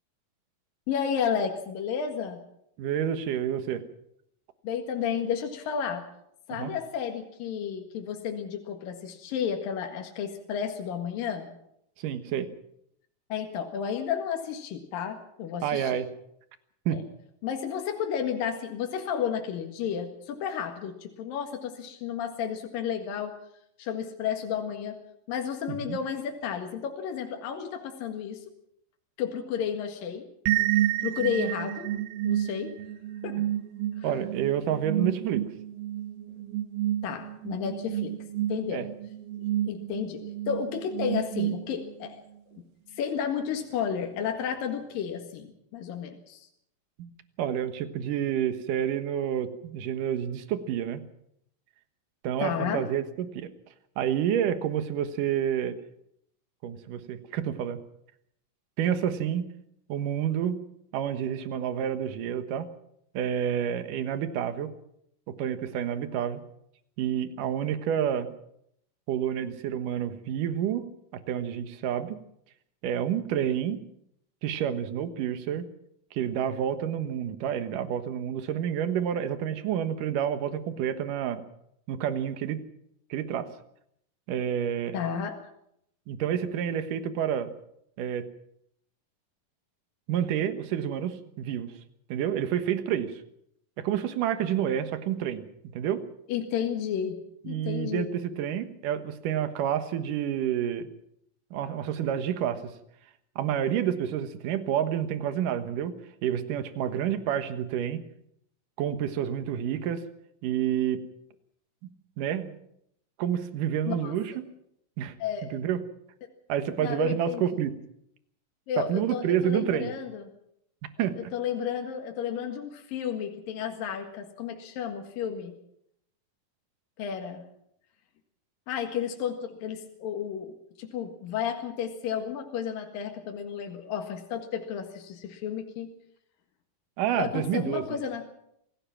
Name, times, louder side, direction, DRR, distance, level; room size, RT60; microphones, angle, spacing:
voice 1, 0.9-2.4 4.6-6.1 6.5-11.5 13.3-16.0 16.9-17.0 17.4-23.4 23.8-25.0 25.3-28.4 29.2-30.3 31.0-31.9 32.2-32.7 33.2-33.4 34.0-34.2 37.0-38.9 39.4-42.2 42.9-46.5 52.4-52.9 84.9-85.4 96.3-97.2 97.5-98.1 113.9-114.1 115.2-115.5 116.8-117.4 118.7-120.3 121.0-125.6 127.0-127.5 128.7-135.9 137.1-138.3, left 8 dB, 75° left, 3 dB, 3.5 m, -32 dB
voice 2, 2.8-3.8 6.6-6.7 12.0-12.5 15.6-16.1 16.9-17.0 25.7-26.0 33.4-33.5 34.0-35.4 38.7-38.8 47.0-47.1 47.4-51.0 52.2-53.5 54.0-55.8 56.6-57.8 58.8-59.4 59.9-60.6 60.9-62.7 63.1-64.7 65.3-66.4 67.0-68.3 69.1-70.9 71.3-72.2 72.8-73.8 74.4-75.7 76.1-81.4 81.9-82.6 83.1-83.5 84.3-85.0 86.1-87.5 88.0-88.3 90.1-91.7 92.1-93.1 93.8-95.4 95.7-96.0 97.4-100.9 101.5-102.7 103.4-105.9 106.2-108.0 108.8-110.0 110.4-111.0 112.2-112.6 113.2-114.3 115.0-115.1 115.5-115.8 116.5-117.7 118.8-119.9 121.0-121.3 137.0-137.8, right 9 dB, 70° right, 10 dB, 2.8 m, -29 dB
sound 1, 30.5-42.1, right 12 dB, 90° right, 2.8 m, -30 dB
27.0 x 17.5 x 6.0 m, 0.74 s
omnidirectional pair, 4.2 m